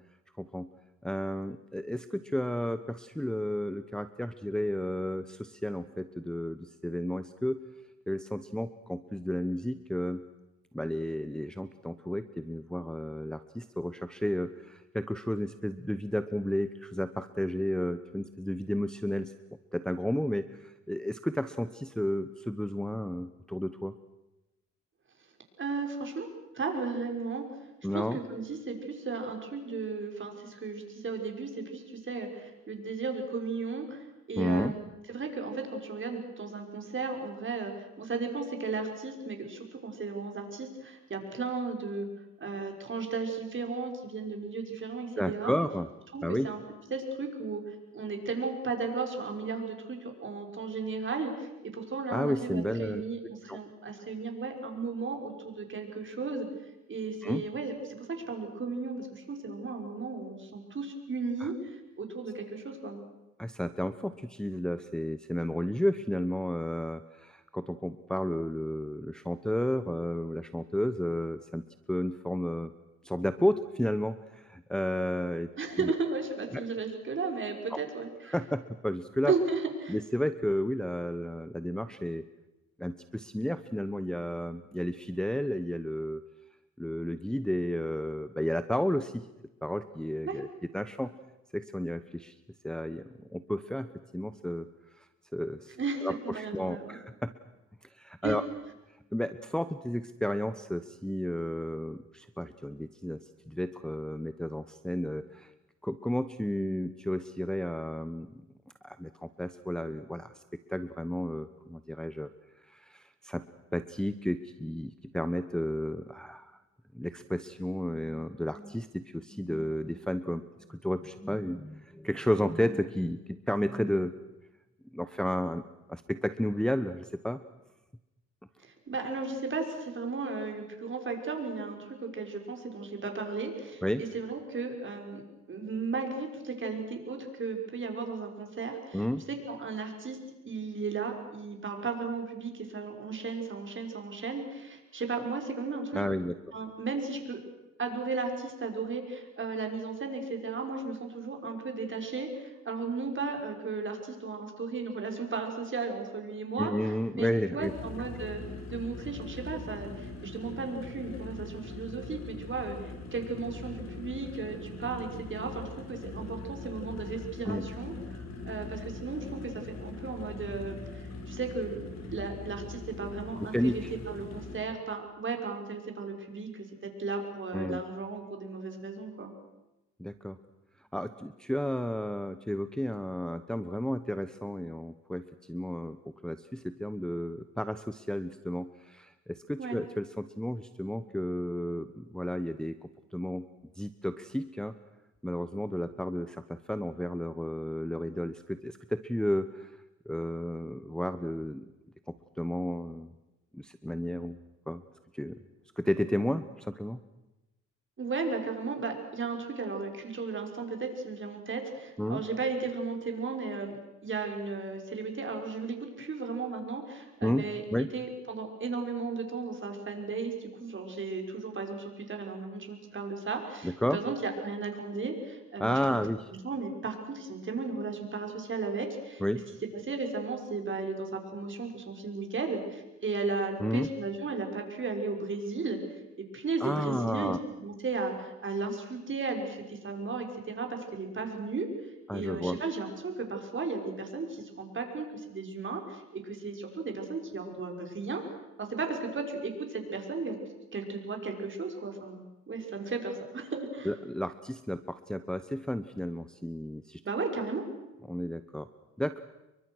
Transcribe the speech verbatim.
je comprends. Hem, est est-ce que tu as perçu le le caractère, je dirais, heu, social, en fait, de de ces événements? Est-ce que tu avais le sentiment qu'en plus de la musique, heu, bah, les les gens qui t'entouraient, qui étaient venus voir, heu, l'artiste recherchaient, heu, quelque chose, une espèce de vide à combler, quelque chose à partager, heu, tu vois, une espèce de vide émotionnel? C'est bon, peut-être un grand mot, mais est est-ce que tu as ressenti ce ce besoin, heu, autour de toi? Heu, franchement, pas vraiment. Je pense que Non? comme dit, c'est plus, heu, un truc de enfin, c'est ce que je disais au début, c'est plus, tu sais, heu, le désir de communion et Mmh mh. hem, c'est vrai qu'en fait, quand tu regardes dans un concert, en vrai, heu, bon, ça dépend c'est quel artiste, mais que surtout quand c'est des grands artistes, il y a plein de, heu, tranches d'âge différents qui viennent de milieux différents et cetera. D'accord. Je trouve Ah que c'est oui? un peu, tu sais, ce truc où on est tellement pas d'accord sur un milliard de trucs en temps général et pourtant là, Ah on oui, c'est arrive une à se belle, heu, réunir on se ré réflexion. à se réunir, ouais, un moment autour de quelque chose et Mmh. c'est ouais, c'est pour ça que je parle de communion parce que je trouve que c'est vraiment un moment où on se sent tous unis autour de quelque chose, quoi. Ah, c'est un terme fort que tu utilises là, c'est c'est même religieux finalement, heu, quand on compare le le le chanteur, heu, ou la chanteuse, heu, c'est un petit peu une forme, heu, une sorte d'apôtre finalement, heu, et puis Ouais, je sais pas ouais, si j'irais jusque-là, mais peut-être, ouais. pas jusque-là, mais c'est vrai que oui, la la la démarche est un petit peu similaire finalement. Il y a il y a les fidèles, il y a le le le guide et heu, bah, il y a la parole aussi, cette parole qui est Ouais. qui est un chant. C'est vrai que si on y réfléchit, c'est à il y a on peut faire effectivement ce ce ce Ce rapprochement. comparaison-là, ouais. Alors, bah, fort de tes expériences, si, heu, je sais pas, je vais dire une bêtise, hein, si tu devais être, heu, metteuse en scène, heu, co comment tu tu réussirais à, mmh, à mettre en place, voilà, heu, voilà, un spectacle vraiment, heu, comment dirais-je? Sympathique, qui qui permettent, heu, bah, l'expression, heu, de l'artiste et puis aussi de des fans, quoi. Est-ce que tu aurais, je sais pas, une quelque chose en tête qui qui te permettrait de d'en faire un un spectacle inoubliable? Je sais pas. Bah, alors je sais pas si c'est vraiment, heu, le plus grand facteur, mais il y a un truc auquel je pense et dont j'ai pas parlé et Oui? c'est vrai que, hem, malgré toutes les qualités autres que peut y avoir dans un concert, Mmh. tu sais quand un artiste, il est là, il parle pas vraiment au public et ça enchaîne, ça enchaîne, ça enchaîne. Je sais pas, moi c'est quand même un truc, Ah oui, d'accord. enfin, même si je peux adorer l'artiste, adorer, heu, la mise en scène et cetera, moi je me sens toujours un peu détachée. Alors non pas, heu, que l'artiste doit instaurer une relation parasociale entre lui et Mmh moi, mh, mmh. mais Oui, tu vois, oui. c'est en mode, heu de montrer genre, je sais pas, ça je demande pas non plus une conversation philosophique, mais tu vois, heu, quelques mentions du public, heu, tu parles et cetera. Enfin, je trouve que c'est important ces moments de Mmh. respiration, heu, parce que sinon je trouve que ça fait un peu en mode, heu, tu sais que l la l'artiste est pas vraiment Mécanique. intéressé par le concert, pas ouais, pas intéressé par le public, que c'est peut-être là pour, heu, Mmh. l'argent ou pour des mauvaises raisons, quoi. D'accord. Ah, tu tu as tu as évoqué un un terme vraiment intéressant et on pourrait effectivement, heu, conclure là-dessus, c'est le terme de parasocial justement. Est-ce que tu Ouais. as tu as le sentiment justement que, voilà, il y a des comportements dits toxiques, hein, malheureusement de la part de certains fans envers leur, heu, leur idole? Est-ce que est-ce que tu as pu, heu heu, voir de des comportements, heu, de cette manière ou pas? Est-ce que tu est-ce que tu as été témoin, tout simplement? Ouais, bah, carrément. Bah, il y a un truc alors, heu, culture de l'instant peut-être qui me vient en tête. Mmh. Alors j'ai pas été vraiment témoin, mais, hem, il y a une, heu, célébrité, alors je l'écoute plus vraiment maintenant, heu, Mmh. mais Oui. j'étais pendant énormément de temps dans sa fanbase. Du coup, genre j'ai toujours par exemple sur Twitter énormément de gens qui parlent de ça et par D'accord. exemple, il y a Ariana Grande, heu, moi je Ah kiffe trop oui, son chant, mais par contre, ils ont tellement une relation parasociale avec et oui. ce qui s'est passé récemment, c'est, bah, elle est dans sa promotion pour son film Wicked et elle a loupé Mmh. son avion, elle a pas pu aller au Brésil et punaise, les Brésiliens, ils Ah! ont commencé à à l'insulter, à lui souhaiter sa mort et cetera parce qu'elle est pas venue Ah, et je heu, je sais vois. pas, j'ai l'impression que parfois, il y a des personnes qui se rendent pas compte que c'est des humains et que c'est surtout des personnes qui leur doivent rien. Enfin, c'est pas parce que toi, tu écoutes cette personne qu'elle qu'elle te doit quelque chose, quoi. Enfin, ouais, ça me fait peur ça. L'a l'artiste n'appartient pas à ses fans finalement, si si je Bah ouais, carrément. on est d'accord. D'accord.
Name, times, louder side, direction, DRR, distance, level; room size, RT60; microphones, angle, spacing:
voice 1, 0.4-0.7 1.0-7.7 8.1-10.2 10.7-19.3 19.7-23.9 27.8-28.2 34.4-34.7 45.2-45.9 46.2-46.5 52.1-53.0 53.5-53.6 57.2-57.4 61.4-61.5 63.4-72.7 73.0-75.5 75.8-75.9 76.5-76.6 77.7-77.8 78.2-79.3 79.9-82.2 82.8-86.2 86.8-89.2 89.6-90.5 90.7-91.1 91.5-92.3 92.6-93.0 93.3-93.9 94.1-94.7 95.0-95.1 95.3-95.8 96.0-97.3 97.9-98.4 99.1-103.2 103.5-105.5 105.8-108.4 108.8-110.3 110.7-112.3 112.7-113.5 113.7-116.6 116.9-120.4 120.7-124.1 124.9-125.6 125.9-127.4 133.8-134.0 138.9-139.2 145.9-146.3 156.6-157.7 167.5-167.7 173.5-173.9 177.5-177.8 180.0-180.4 180.9-186.0 186.2-193.5 193.8-194.7 195.2-199.7 200.0-201.7 202.4-203.1 203.5-204.4 204.7-204.8 205.1-205.4 205.8-207.0 212.0-212.2 217.2-217.4 217.7-217.9 223.6-224.0 225.6-226.3 229.2-229.4 233.6-233.9 236.6-237.4 242.1-242.6 253.8-257.0 258.1-258.7 259.0-259.2, left 1 dB, ahead, 10 dB, 1.1 m, -32 dB
voice 2, 25.6-26.3 26.5-27.4 27.9-42.1 42.4-45.5 46.1-46.6 46.9-56.5 56.9-63.0 75.6-78.4 79.3-80.0 90.2-90.4 95.8-97.0 98.2-98.3 128.6-135.2 135.5-140.2 140.4-146.0 146.5-147.4 147.8-158.4 158.7-167.9 168.4-179.3 189.6-189.8 208.0-213.8 214.0-225.8 226.3-229.2 229.9-241.7 242.1-248.2 248.6-250.4 250.7-252.2 252.5-253.9 257.0-257.6, right 4 dB, 40° right, 3 dB, 6.0 m, -35 dB
sound 1, 157.6-174.6, left 3 dB, 60° left, 5.4 m, -42 dB
30.0 x 23.5 x 6.4 m, 0.96 s
cardioid pair, 90°, 30 cm